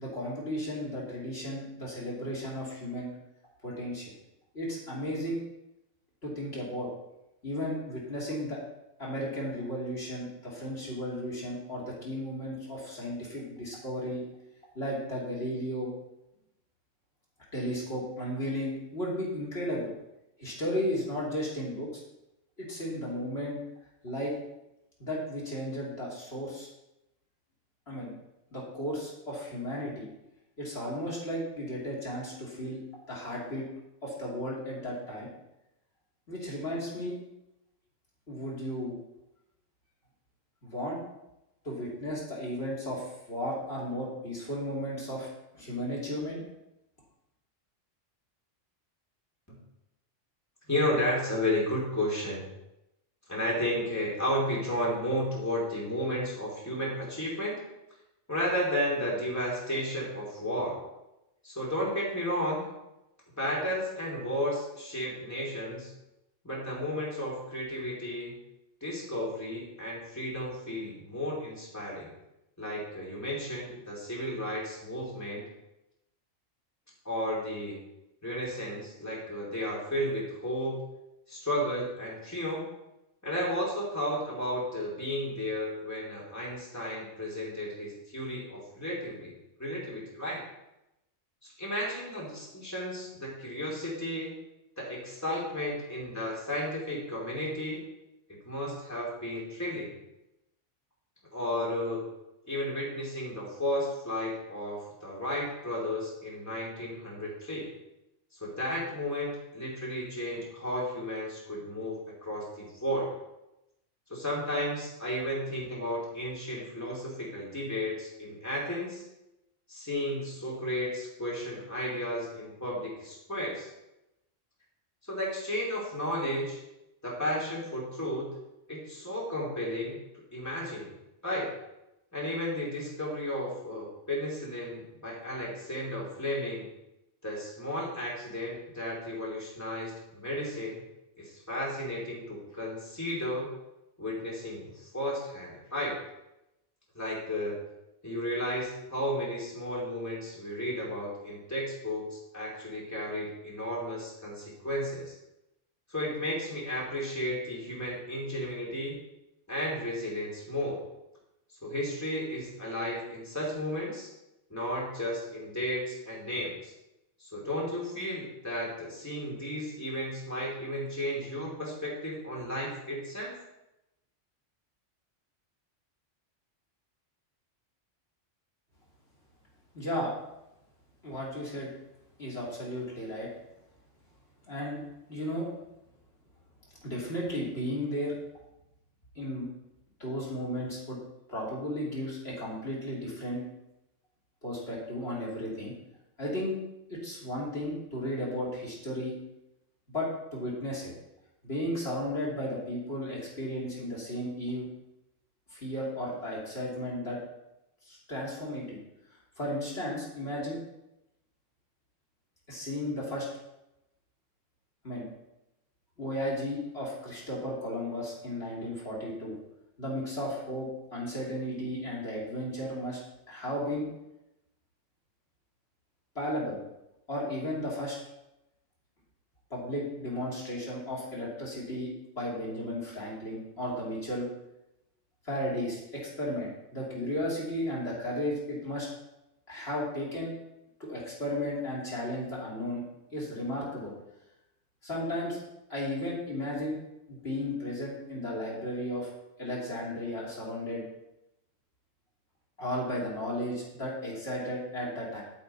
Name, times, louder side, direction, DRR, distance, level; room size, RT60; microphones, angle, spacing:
voice 1, 0.0-3.1 3.6-4.1 4.5-5.4 6.2-6.9 7.4-8.6 9.0-14.2 14.7-15.9 17.5-19.9 20.4-22.0 22.6-23.6 24.0-24.3 25.0-26.7 27.9-28.1 28.5-30.1 30.6-32.8 33.1-33.7 34.0-35.3 36.3-37.2 38.3-39.0 40.6-41.0 41.6-46.4 179.7-180.1 181.0-181.7 182.2-183.3 184.5-184.8 185.1-185.5 186.8-188.1 189.1-189.5 190.0-191.0 191.3-193.4 194.4-195.7 196.2-196.6 196.9-199.1 199.9-200.9 201.4-204.7 205.5-207.2 207.8-208.8 209.4-210.6 212.5-213.3 214.8-215.0 216.0-219.4 219.8-223.0 223.3-223.9 226.1-226.6 227.1-228.0 229.5-234.3 235.2-238.9 239.5-240.3 240.8-242.8 243.1-243.9 244.8-245.4 245.7-246.8 247.1-249.1 249.4-250.8 252.6-255.2, left 1 dB, 55° left, -6 dB, 3.3 m, -34 dB
voice 2, 50.7-52.5 53.3-57.6 58.3-60.8 61.4-62.6 63.4-65.9 66.4-68.4 68.8-72.1 72.6-75.5 77.0-77.8 78.2-80.8 81.3-82.7 83.2-89.3 89.6-90.4 91.4-94.3 94.8-97.8 98.4-99.9 101.3-102.0 102.5-107.7 108.4-113.1 114.1-119.0 119.7-123.7 125.0-126.6 127.0-128.3 128.7-130.0 130.3-130.9 131.2-131.5 132.1-136.7 137.2-140.8 141.2-143.5 144.0-146.0 146.9-147.6 148.0-155.1 155.9-159.0 159.5-160.8 161.6-164.1 164.5-166.7 167.2-173.3, left 1 dB, 15° left, -5 dB, 2.8 m, -33 dB
10.5 x 9.2 x 4.2 m, 0.90 s
omnidirectional pair, 1.3 m